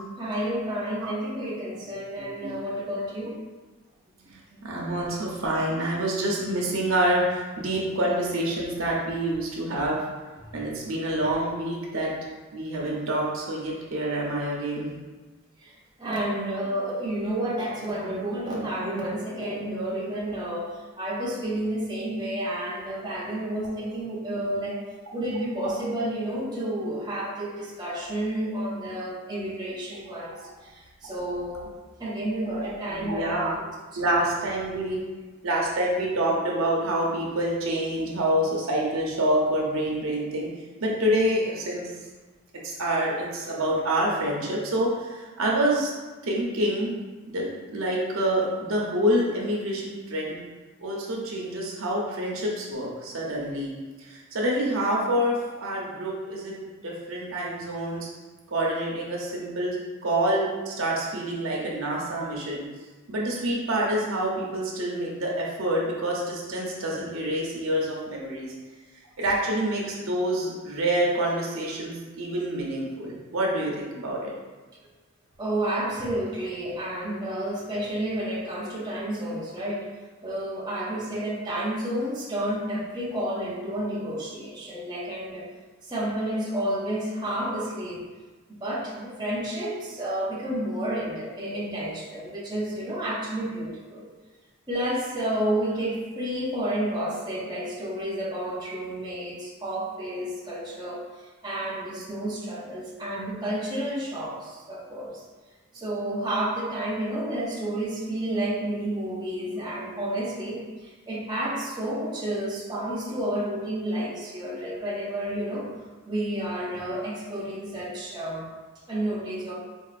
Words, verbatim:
Hi, fine. I think we're concerned. And uh, what about you? I'm also fine. I was just missing our deep conversations that we used to have, and it's been a long week that we haven't talked, so yet here am I again. And uh, you know what? That's wonderful to have you once again here. Even uh, I was feeling the same way. And uh, back then I was thinking, uh, like, would it be possible, you know, to have the discussion on the immigration ones? So, and then we got a time back. Yeah, So, last time we last time we talked about how people change, how societal shock or brain drain thing. But today, since it's our it's about our friendship, so I was thinking that like uh, the whole immigration trend also changes how friendships work suddenly. Suddenly, half of our group is in different time zones. Coordinating a simple call starts feeling like a NASA mission. But the sweet part is how people still make the effort because distance doesn't erase years of memories. It actually makes those rare conversations even meaningful. What do you think about it? oh, absolutely. And uh, especially when it comes to time zones, right? Uh, I would say that time zones turn every call into a negotiation. Like, and someone is always half asleep. But friendships uh, become more int- intentional, which is, you know, actually beautiful. Plus, uh, we get free foreign gossip like stories about roommates, office culture, and the snow struggles and the cultural shocks, of course. So, half the time, you know, the stories feel like mini movies, and honestly, it adds so much uh, spice to our routine lives here. Like, whenever, you know, we are uh, exploring such um, a notice of.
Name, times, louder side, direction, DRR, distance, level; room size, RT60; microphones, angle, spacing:
voice 1, 0.2-3.4 4.2-4.6 10.4-10.5 15.6-24.8 25.1-31.7 32.0-33.7 33.9-34.0 75.4-79.9 80.2-85.5 85.9-88.0 88.6-94.1 94.7-105.2 105.7-115.7 116.1-118.4 118.9-119.5, right 1 dB, 20° right, -6 dB, 0.6 m, -30 dB
voice 2, 4.6-10.0 10.5-12.1 12.5-14.9 32.9-33.5 34.0-35.0 35.4-40.5 40.8-41.8 42.6-45.9 46.2-46.9 47.3-50.4 50.8-53.7 54.0-58.1 58.5-62.6 63.1-68.5 69.2-74.3, right 1 dB, 70° right, -3 dB, 0.7 m, -27 dB
4.3 x 2.4 x 2.4 m, 1.3 s
head